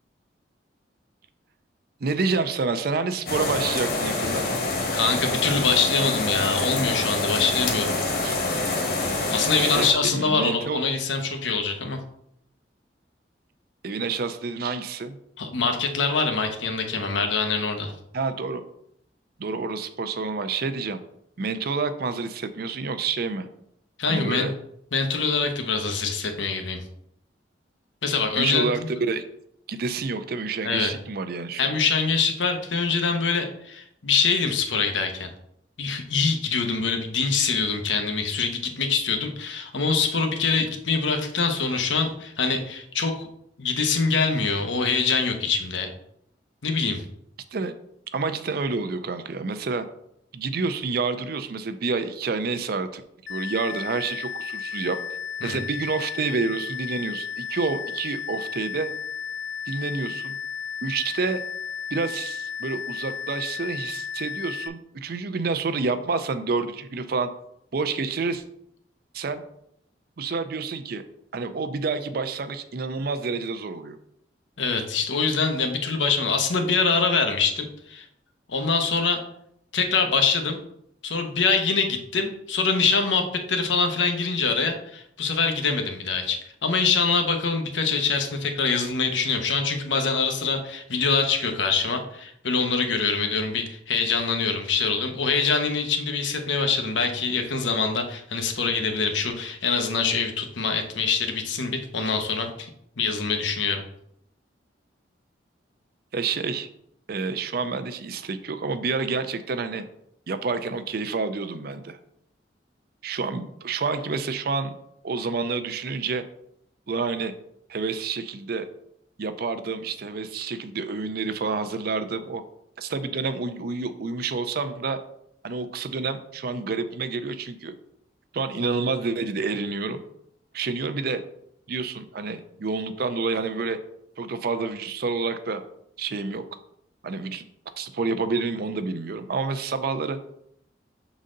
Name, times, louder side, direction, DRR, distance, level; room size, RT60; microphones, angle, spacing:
voice 1, 2.0-4.5 8.2-8.4 9.6-10.8 13.8-15.2 18.1-18.6 19.4-21.0 21.4-23.5 24.1-24.5 28.3-29.2 29.7-31.7 47.5-47.7 48.1-49.9 50.3-53.0 53.3-55.0 55.4-58.9 59.7-60.3 60.8-61.4 61.9-67.3 67.7-68.4 69.1-69.4 70.2-71.0 71.3-74.0 106.1-106.7 107.1-109.9 110.3-112.0 113.0-114.7 115.0-116.2 116.9-117.3 117.7-118.7 119.2-122.4 122.8-125.0 125.4-127.7 128.3-130.0 130.5-131.2 131.7-133.8 134.2-135.6 136.0-136.4 137.0-137.5 137.8-140.2, right 4 dB, 55° right, 10 dB, 0.5 m, -28 dB
sound 1, 3.3-9.9, left 2 dB, 55° left, 1.2 m, -26 dB
voice 2, 4.9-8.0 9.3-12.0 15.4-17.9 24.0-24.5 24.9-26.8 28.0-28.9 30.6-30.9 31.6-35.3 35.8-43.3 43.6-45.9 46.6-47.0 55.4-55.6 74.6-78.1 78.5-79.2 79.7-80.6 81.0-102.7 103.0-103.8, left 4 dB, 90° left, 5 dB, 0.9 m, -24 dB
sound 2, 53.3-64.7, left 7 dB, 75° left, 0.5 m, -34 dB
6.3 x 4.0 x 3.8 m, 0.74 s
head